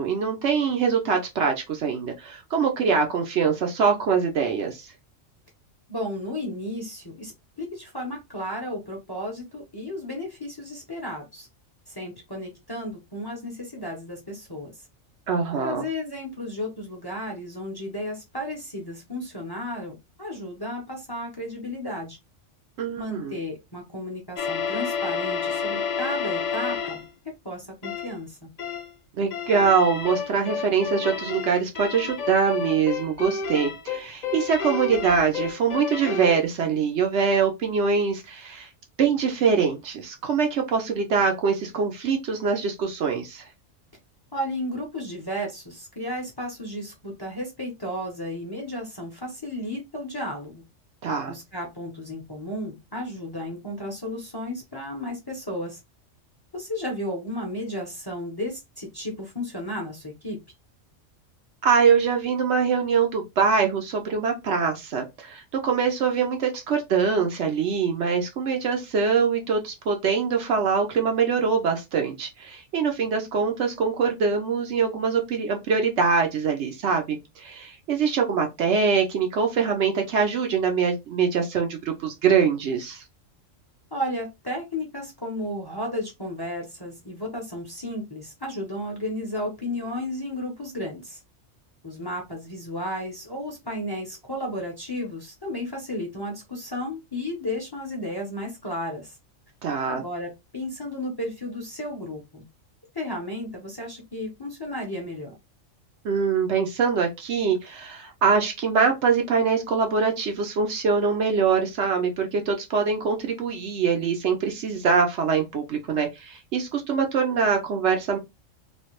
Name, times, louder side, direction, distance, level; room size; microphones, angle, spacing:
voice 1, 0.0-4.9 15.3-15.8 22.8-23.4 29.2-38.7 39.0-43.5 51.0-51.3 61.6-83.0 99.6-100.0 106.0-118.2, right 5 dB, 65° right, 0.8 m, -23 dB
voice 2, 5.9-7.3 7.6-11.5 11.9-14.7 15.5-22.2 23.0-27.0 27.4-28.5 44.3-50.6 51.3-55.8 56.5-60.4 83.9-91.2 91.8-99.2 99.9-102.4 102.9-105.3, left 1 dB, 20° left, 0.8 m, -33 dB
sound 1, 24.4-27.1 27.8-28.2 28.6-28.9 29.3-36.4, left 6 dB, 60° left, 0.4 m, -30 dB
3.1 x 2.3 x 2.9 m
omnidirectional pair, 1.3 m